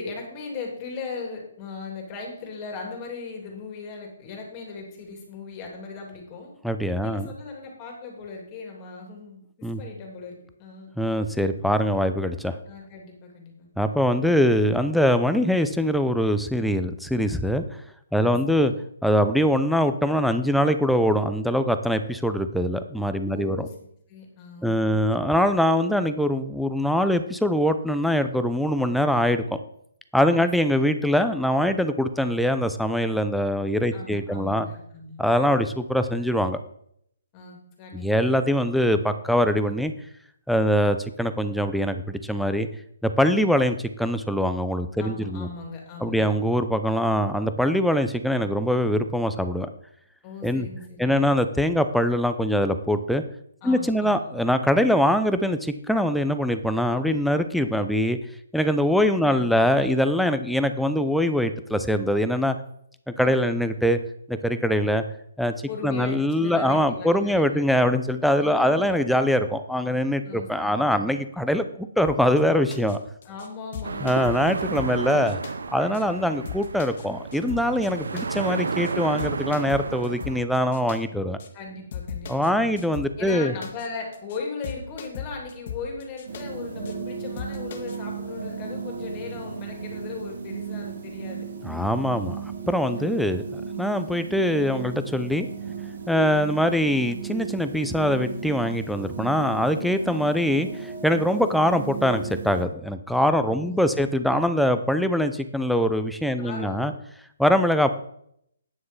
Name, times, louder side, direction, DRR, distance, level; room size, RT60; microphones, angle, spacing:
voice 1, 0.0-6.5 7.0-9.4 9.8-10.9 12.6-13.7 18.2-18.8 23.3-23.7 24.1-25.0 30.3-30.5 33.9-35.2 37.3-38.1 45.0-46.5 50.2-51.3 53.6-54.3 59.2-59.7 63.2-63.6 65.7-67.6 68.4-68.9 70.2-71.2 73.2-74.3 75.8-76.5 81.5-82.7 83.2-91.5 92.9-93.4 103.5-104.1 106.4-106.9, left 4 dB, 25° left, 1 dB, 3.0 m, -38 dB
voice 2, 6.6-7.3 9.6-9.8 11.0-12.5 13.8-17.6 18.1-18.7 19.0-23.7 24.6-29.4 30.1-34.7 35.2-36.6 37.9-39.9 40.5-42.7 43.0-45.5 46.0-49.7 50.4-50.7 51.0-53.2 53.6-58.2 58.5-62.6 63.1-64.0 64.3-65.0 65.4-65.5 65.8-73.0 74.0-75.4 75.7-81.4 82.3-83.5 91.6-95.5 96.1-106.9 107.4-107.9, equal, ahead, 9 dB, 0.6 m, -23 dB
sound 1, 72.0-72.4 72.7-73.0 73.2-73.5 73.7-75.5 75.9-76.0 76.4-77.0 77.3-77.9 78.2-78.4 78.7-78.9 79.2-81.0 81.4-81.5 81.9-82.5 82.8-83.3 83.6-83.9 84.1-84.4 84.6-86.4 86.8-86.9 87.4-88.0, left 7 dB, 50° left, 1.7 m, -37 dB
sound 2, 73.8-80.4, right 4 dB, 85° right, 0.8 m, -31 dB
sound 3, 86.3-102.6, right 5 dB, 65° right, 2.7 m, -35 dB
9.7 x 6.4 x 5.5 m, 0.71 s
hypercardioid pair, 155°, 0 cm